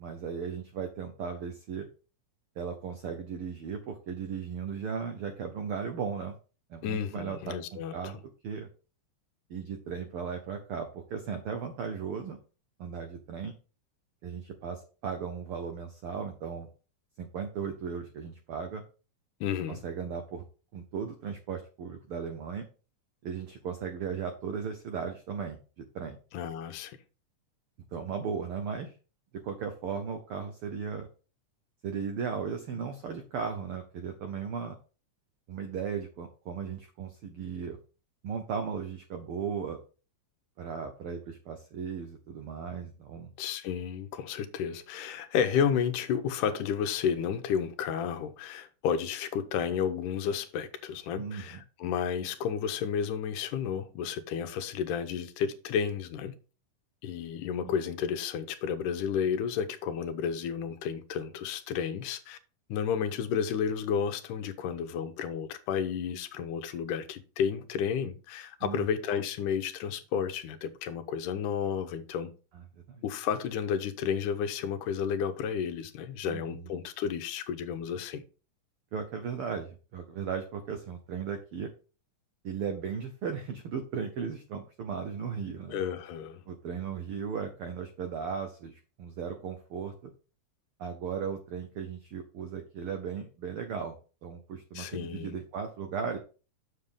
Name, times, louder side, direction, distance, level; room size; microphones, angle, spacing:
voice 1, 0.0-1.9 2.6-6.3 6.7-8.2 8.4-8.7 9.5-12.4 12.8-13.5 14.2-16.7 17.2-18.8 19.7-20.4 20.7-22.7 23.2-25.6 25.9-26.2 27.9-28.9 29.4-31.1 31.8-34.8 35.5-37.8 38.2-39.8 40.6-43.3 51.2-51.6 57.6-57.7 68.6-68.9 72.9-73.0 76.2-76.7 78.9-81.7 82.4-85.8 86.5-90.1 90.8-93.9 94.2-96.2, right 6 dB, 90° right, 1.2 m, -36 dB
voice 2, 6.8-8.1 19.4-19.8 26.3-27.0 43.4-56.3 57.0-62.4 62.7-72.3 73.0-78.2 85.7-86.4 94.8-95.4, left 7 dB, 85° left, 2.3 m, -32 dB
7.5 x 6.7 x 3.6 m
omnidirectional pair, 3.6 m